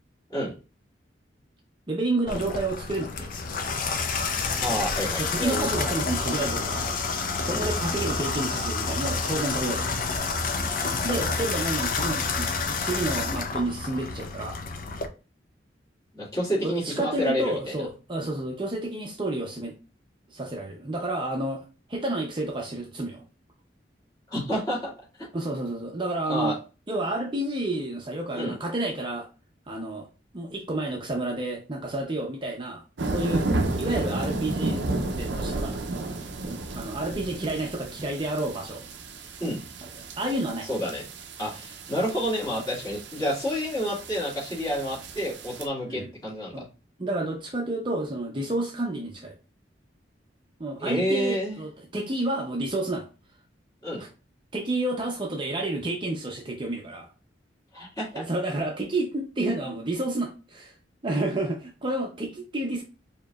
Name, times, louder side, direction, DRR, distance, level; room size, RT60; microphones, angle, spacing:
voice 1, 1.9-3.3 5.0-7.0 7.4-9.9 11.0-14.6 16.6-19.8 20.3-21.6 21.9-23.2 25.3-26.6 26.9-29.3 29.7-30.1 30.3-33.5 33.8-34.9 35.2-35.8 36.4-38.8 39.8-40.7 45.9-46.1 46.5-46.6 47.0-49.3 50.6-53.1 54.0-54.1 54.5-57.1 58.1-60.7 61.0-62.8, right 2 dB, 30° right, 1 dB, 0.6 m, -30 dB
Water tap faucet / Bathtub (filling or washing), 2.3-15.1, left 4 dB, 50° left, 0.5 m, -29 dB
voice 2, 4.6-5.8 7.4-7.6 16.1-17.7 24.3-24.9 25.2-25.3 26.3-26.5 28.3-28.5 39.4-39.6 40.7-41.0 41.4-46.7 50.8-51.6 53.8-54.0 57.7-58.1, equal, 20° left, -7 dB, 2.0 m, -29 dB
sound 1, 33.0-45.7, right 2 dB, 80° right, 0.6 m, -33 dB
4.8 x 2.9 x 2.3 m, 0.32 s
head